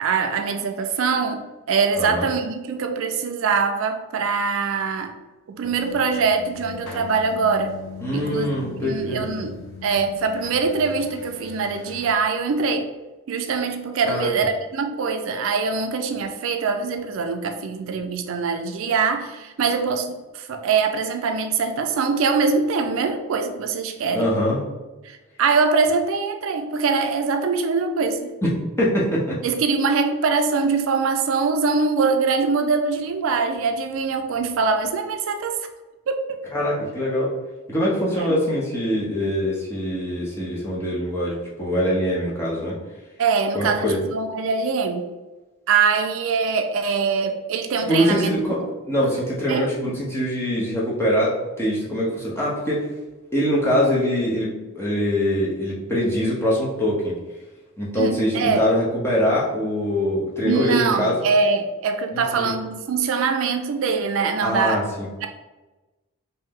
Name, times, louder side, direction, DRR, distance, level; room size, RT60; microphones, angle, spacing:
voice 1, 0.0-5.1 5.5-7.7 8.1-8.5 8.8-9.5 9.8-12.9 13.3-24.3 25.0-28.3 29.4-35.6 36.1-36.4 38.2-38.4 43.2-45.1 45.7-48.3 48.6-48.7 49.5-49.7 58.0-58.7 60.4-64.8, right 5 dB, 70° right, 6 dB, 0.3 m, -23 dB
voice 2, 2.0-2.3 8.0-9.5 14.0-14.3 24.1-24.6 28.4-28.5 28.8-29.4 36.5-37.3 37.7-42.8 43.5-44.0 47.8-52.9 53.3-57.1 57.8-61.2 62.1-62.5 64.4-65.1, equal, 10° left, -6 dB, 0.8 m, -23 dB
Aalen Hotel Lift Ride, 5.6-12.1, left 6 dB, 75° left, 0.6 m, -39 dB
3.1 x 2.7 x 3.6 m, 1.1 s
head